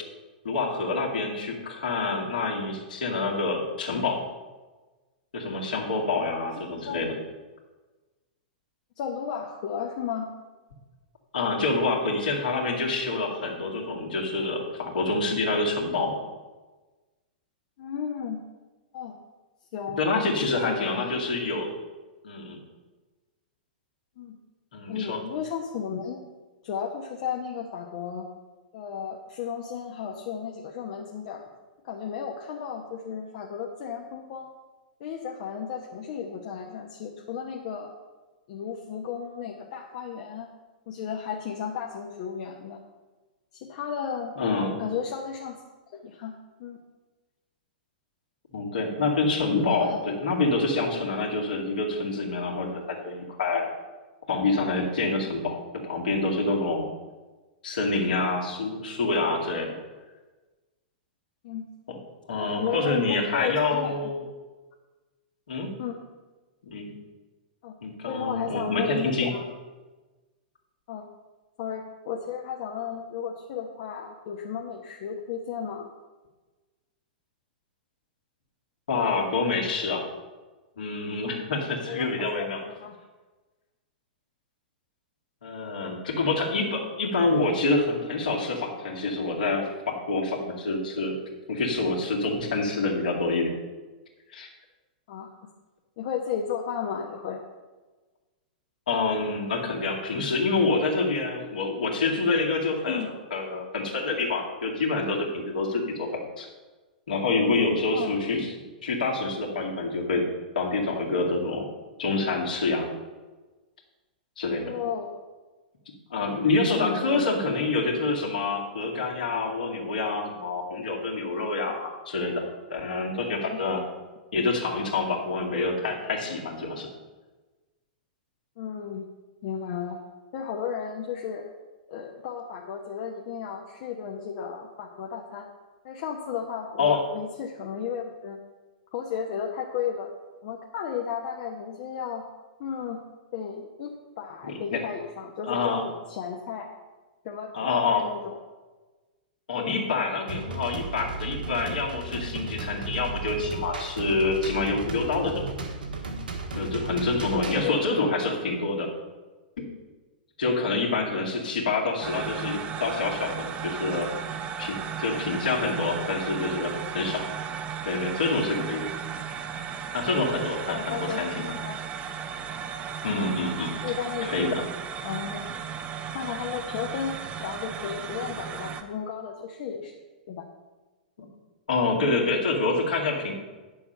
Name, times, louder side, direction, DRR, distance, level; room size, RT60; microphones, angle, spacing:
voice 1, 0.4-4.2 5.3-7.1 11.3-16.2 20.0-21.7 22.2-22.6 24.7-25.2 44.4-44.8 48.5-53.6 54.3-56.9 57.6-59.8 61.9-62.0 62.3-64.2 65.5-65.7 66.6-66.9 67.8-69.3 78.9-80.0 80.8-82.6 85.4-91.2 91.5-93.5 94.3-94.5 98.9-106.5 107.1-108.5 108.8-110.2 110.5-111.7 112.0-112.9 114.4-114.7 116.1-122.4 122.7-123.8 124.3-126.9 136.8-137.0 144.4-144.8 145.5-145.8 147.5-148.0 149.5-155.4 156.5-158.9 159.6-159.7 160.4-164.1 164.6-167.3 167.8-168.8 169.9-171.5 173.0-173.7 174.2-174.6 181.7-183.3, left 3 dB, 65° left, -1 dB, 2.3 m, -27 dB
voice 2, 9.0-10.3 17.8-18.4 18.9-19.2 19.7-20.0 20.5-21.1 24.2-24.4 24.9-26.2 26.6-28.3 28.7-31.4 31.8-34.5 35.0-37.9 38.5-40.5 40.9-42.8 43.5-44.3 44.8-45.6 45.9-46.3 46.6-46.8 49.6-50.0 61.4-61.6 62.4-64.1 65.8-66.0 67.6-67.7 68.1-69.5 70.9-71.0 71.6-75.9 81.9-82.1 82.4-83.0 95.1-95.3 96.0-97.4 102.9-103.1 107.9-108.1 114.6-115.1 116.7-117.4 123.5-123.6 128.6-129.1 129.4-130.0 130.3-131.5 131.9-135.5 135.8-138.4 138.9-140.1 140.4-142.2 142.6-143.0 143.3-146.7 147.2-148.4 149.5-149.8 157.2-157.9 160.6-160.7 165.6-165.7 170.7-171.8 173.2-173.3 173.8-174.3 175.0-175.4 176.1-177.1 177.4-179.9 180.3-180.5, left 7 dB, 50° left, 0 dB, 1.0 m, -34 dB
sound 1, 150.3-157.7, right 3 dB, 75° right, 1.5 m, -35 dB
sound 2, 162.0-178.8, right 7 dB, 25° right, 0.8 m, -35 dB
10.0 x 7.0 x 5.5 m, 1.2 s
figure-of-eight pair, 105°, 5 cm